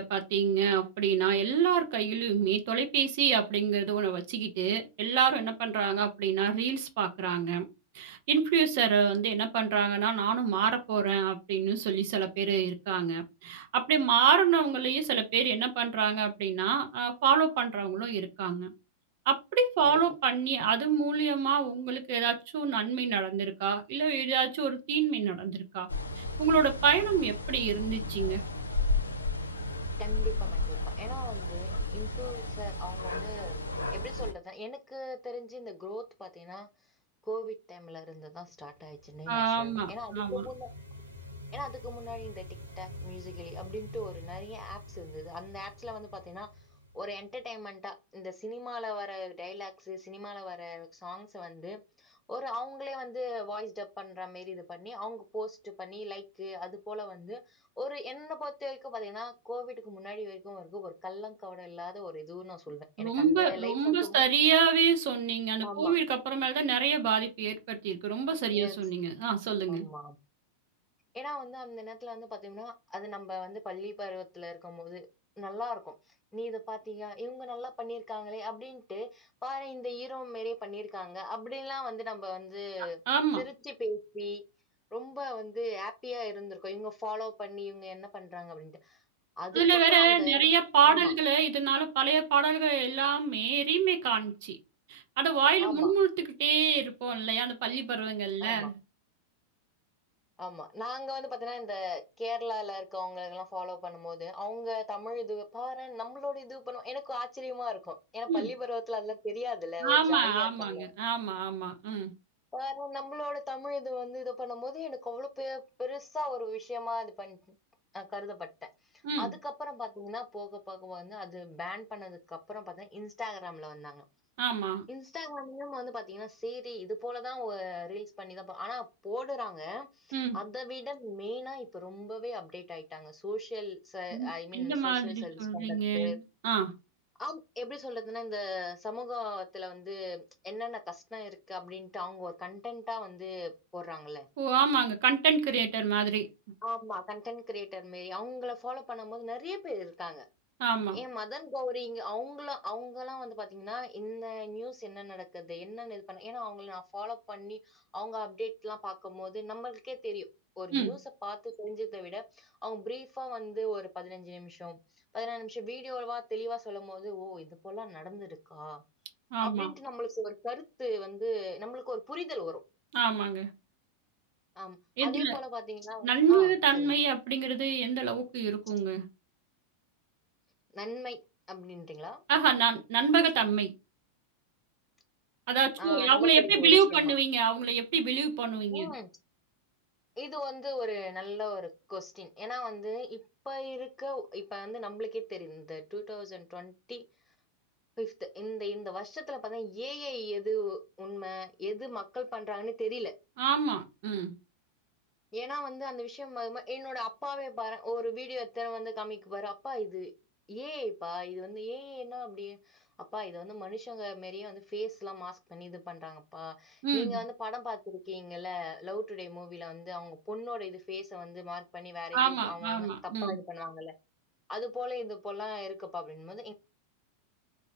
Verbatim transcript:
பார்த்தீங்க அப்படின்னா, எல்லார் கையிலயுமே தொலைபேசி அப்படிங்கிறது ஒண்ணு வச்சுக்கிட்டு, எல்லாரும் என்ன பண்றாங்க அப்படின்னா, ரீல்ஸ் பார்க்குறாங்க. இன்ஃப்ளூயன்சர் வந்து என்ன பண்றாங்கன்னா, நானும் மாறப்போறேன் அப்படின்னு சொல்லி சில பேரு இருக்காங்க. அப்படி மாறுனவங்களையும் சில பேர் என்ன பண்றாங்க அப்படின்னா, அ ஃபாலோ பண்றவங்களும் இருக்காங்க. அப்படி ஃபாலோ கண்டிப்பா. பண்ணி, அது மூலியமா உங்களுக்கு ஏதாச்சும் நன்மை நடந்திருக்கா? இல்ல ஏதாச்சும் ஒரு தீன்மை நடந்திருக்கா? உங்களோட பயணம் எப்படி இருந்துச்சுங்க? கண்டிப்பா, கண்டிப்பா. ஏன்னா வந்து இன்ஃப்ளூயன்சர் அவங்க வந்து எப்படி சொல்றது? எனக்கு தெரிஞ்சு இந்த குரோத் பார்த்தீங்கன்னா, கோவிட் டைம்ல இருந்து தான் ஸ்டார்ட் ஆயிடுச்சுன்னே நான் ஆமா, சொல்வேன். ஏன்னா அதுக்கு ஆமா. முன்ன ஏன்னா அதுக்கு முன்னாடி இந்த TikTok, Musical.ly அப்படின்ட்டு ஒரு நெறைய ஆப்ஸ் இருந்தது. அந்த ஆப்ஸ்ல வந்து பார்த்தீங்கன்னா, ஒரு என்டர்டெயின்மென்ட்டா இந்த சினிமால வர டயலாக்ஸு, சினிமால வர சாங்ஸ வந்து ஒரு அவங்களே வந்து வாய்ஸ் டப் பண்ற மாரி இது பண்ணி, அவங்க போஸ்ட் பண்ணி லைக்கு அது போல வந்து ஒரு என்ன பொறுத்தவரைக்கும் பார்த்தீங்கன்னா, கோவிட்க்கு முன்னாடி வரைக்கும் வரைக்கும் ஒரு கள்ளம், இல்லாத ஒரு இதுன்னு நான் சொல்வேன். எனக்கு ரொம்ப, அந்த லைஃப் ரொம்ப வந்து சரியாவே சொன்னீங்க. அந்த ஆமா, கோவிட்க்கு அப்புறமேல தான் நெறைய பாதிப்பு ஏற்படுத்தியிருக்கு. ரொம்ப சரியா எஸ். சொன்னீங்க. ஆ சொல்லுங்க. ஆமா. ஏன்னா வந்து அந்த நேரத்துல வந்து பார்த்தீங்கன்னா, அது நம்ப வந்து பள்ளி பருவத்துல இருக்கும்போது நல்லாருக்கும். "நீ இத பார்த்தியா? இவங்க நல்லா பண்ணியிருக்காங்களே!" அப்படின்ட்டு, "பாரேன் இந்த ஹீரோ மாரியே பண்ணியிருக்காங்க." அப்படின்லாம் வந்து நம்ப வந்து ஆமா. சிரிச்சு பேசி, ரொம்ப வந்து ஹேப்பியா இருந்திருக்கோம். இவங்க ஃபாலோ பண்ணி இவங்க என்ன பண்றாங்க அப்படின்ட்டு. அதுல வேற அதுக்கப்புறம் அந்த நெறைய ஆமா, பாடல்கள இதனால பழைய பாடல்கள் எல்லாமே ரீமேக் ஆனுச்சு. அத வாயில ஆமா, முணுமுணுத்துக்கிட்டே இருப்போம் இல்லையா? அந்த பள்ளி பருவங்கள்ல. ஆமா. ஆமா. நாங்க வந்து பார்த்தீங்கன்னா, இந்த கேரளால இருக்கவங்களலாம் ஃபாலோ பண்ணும்போது, அவங்க தமிழ் இது பாரேன் நம்மளோட இது பண்ணுவோம். எனக்கு ஆச்சரியமா இருக்கும். ஏன்னா ம். பள்ளி பருவத்தில அதெல்லாம் தெரியாதுல்ல. ஒரு ஆமா, ஜாலியா ஆமாங்க. இருப்போம்ல. ஆமா, ஆமா. ம். பாரேன் நம்மளோட தமிழ் இது வந்து இது பண்ணும்போது, எனக்கு அவ்ளோ பெ பெருசா ஒரு விஷயமா இது பண் அ கருதப்பட்டேன். ம். அதுக்கப்புறம் பார்த்தீங்கன்னா, போக போக வந்து அது பேன் பண்ணதுக்கு அப்புறம் பார்த்தீங்கன்னா, Instagramல வந்தாங்க. ஆமா. Instagramலயும் வந்து பார்த்தீங்கன்னா, சரி இது போல தான் ஒ ரீல்ஸ் பண்ணி தான் ப ஆனா போடுறாங்க. ம். அத விட மெயினா இப்ப ரொம்பவே அப்டேட் ஆயிட்டாங்க. சோசியல் ச ம். ஐ மீன் எந்த சோசியல் மாதிரி சர்வீஸ் சொல்றீங்க? பண்றதுக்கு. ஆ. ஆம் எப்படி சொல்றதுன்னா, இந்த சமூகத்துல வந்து என்னென்ன கஷ்டம் இருக்கு அப்டின்ட்டு அவங்க ஒரு கன்டென்ட்டா வந்து போடுறாங்கல்ல. ஓ! ஆமாங்க. கன்டென்ட் கிரியேட்டர் மாதிரி. ஆமா. கன்டென்ட் கிரியேட்டர் மாரி அவங்கள ஃபாலோ பண்ணும்போது நெறைய பேர் இருக்காங்க. ஆமா. ஏன் மதன் கௌரிங்க அவங்கள அவங்கலாம் வந்து பார்த்தீங்கன்னா, இந்த நியூஸ் என்ன நடக்குது? என்னன்னு இது பண்ண ஏன்னா அவங்கள நான் ஃபாலோ பண்ணி, அவங்க அப்டேட்லாம் பார்க்கும்போது நம்மளுக்கே தெரியும். ஒரு ம். நியூஸ பார்த்து தெரிஞ்சத விட, அவங்க பிரீஃபா வந்து ஒரு பதினைந்து நிமிஷம், பதினாறு நிமிஷம் வீடியோவா தெளிவா சொல்லும்போது, "ஓ! இது போல நடந்திருக்கா?" ஆமா. அப்படின்ட்டு நம்மளுக்கு ஒரு கருத்து வந்து நம்மளுக்கு ஒரு புரிதல் வரும். ஆமாங்க. ஆமா. அதே இதுல போல பார்த்தீங்கன்னா ஆ நன்மை சொல்லுங்க. தன்மை அப்படிங்கிறது எந்த அளவுக்கு இருக்குங்க? நன்மை அப்படின்றீங்களா? ஆஹா நன் நம்பகத்தன்மை. ஆ அதாச்சும் அவங்கள நமக்கு எப்படி இந்த ஒரு பிலீவ் விஷயமா? பண்ணுவீங்க? அவங்கள எப்படி பிலீவ் பண்ணுவீங்க? ம். இது வந்து ஒரு நல்ல ஒரு கொஸ்டின். ஏன்னா வந்து இப்ப இருக்க இப்ப வந்து நம்மளுக்கே தெரியும். இந்த இரண்டாயிரத்து இருபத்தி ஐந்து இந்த இந்த வருஷத்துல பார்த்தா ஏஐ எது உண்மை, எது மக்கள் பண்றாங்கன்னு தெரியல. ஆமா. ம். ஏன்னா வந்து அந்த விஷயம் ம ம என்னோட அப்பாவே பாரேன், ஒரு வீடியோ எடுத்துன்னு வந்து காமிக்குப்பாரு. "அப்பா இது ஏஐப்பா. இது வந்து ஏஐன்னா அப்படி" "அப்பா இது வந்து மனுஷங்க மாரியே வந்து ஃபேஸ்லாம் மாஸ்க் பண்ணி இது பண்றாங்கப்பா. நீங்க ம். வந்து படம் பார்த்துருக்கீங்கல்ல, லவ் டுடே மூவில வந்து அவங்க பொண்ணோட இது ஃபேஸ வந்து மார்க் பண்ணி வேற இது ஆமா, அவங்க ஆமா. தப்பா ம். இது பண்ணுவாங்கல்ல. அது போல இது போலாம் இருக்குப்பா" அப்படின்னும்போது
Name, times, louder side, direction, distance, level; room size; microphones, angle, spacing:
voice 1, 0.0-7.7 7.9-18.7 19.3-25.9 26.2-28.4 39.3-40.4 63.0-69.9 83.1-83.4 89.5-94.6 94.9-98.8 108.3-108.5 109.8-112.1 119.0-119.3 124.4-124.8 130.1-130.4 134.1-136.2 136.4-136.7 144.4-146.3 150.6-151.0 160.7-160.9 169.3-169.7 172.9-173.5 175.0-175.4 176.0-179.1 182.3-183.7 185.5-188.9 203.4-204.3 216.8-217.2 222.1-223.4, right 7 dB, 50° right, 0.7 m, -27 dB
sound 1, 25.9-34.3, left 2 dB, 75° left, 0.4 m, -33 dB
voice 2, 30.0-33.6 33.9-36.7 37.3-40.7 41.5-42.5 42.8-46.5 46.9-57.4 57.8-64.2 65.6-66.0 68.5-68.7 69.7-70.2 71.1-75.1 75.4-75.9 76.3-83.0 83.4-84.4 84.9-89.0 89.4-90.5 90.8-91.1 95.6-95.9 98.4-98.7 100.4-110.9 112.5-117.4 117.9-118.5 119.2-124.0 124.9-136.2 137.2-144.3 146.6-150.2 150.9-160.3 160.6-164.8 165.1-168.8 169.4-172.6 174.6-176.9 180.7-181.2 181.5-182.2 185.8-187.0 188.7-189.1 190.2-193.2 193.5-197.0 198.0-203.1 205.3-210.1 210.5-212.8 213.1-223.9 224.5-226.5, left 1 dB, 10° left, 0.6 m, -39 dB
sound 2, 38.7-47.4, left 1 dB, 80° right, 1.0 m, -46 dB
3.9 x 2.2 x 3.8 m
figure-of-eight pair, 90°, 0 cm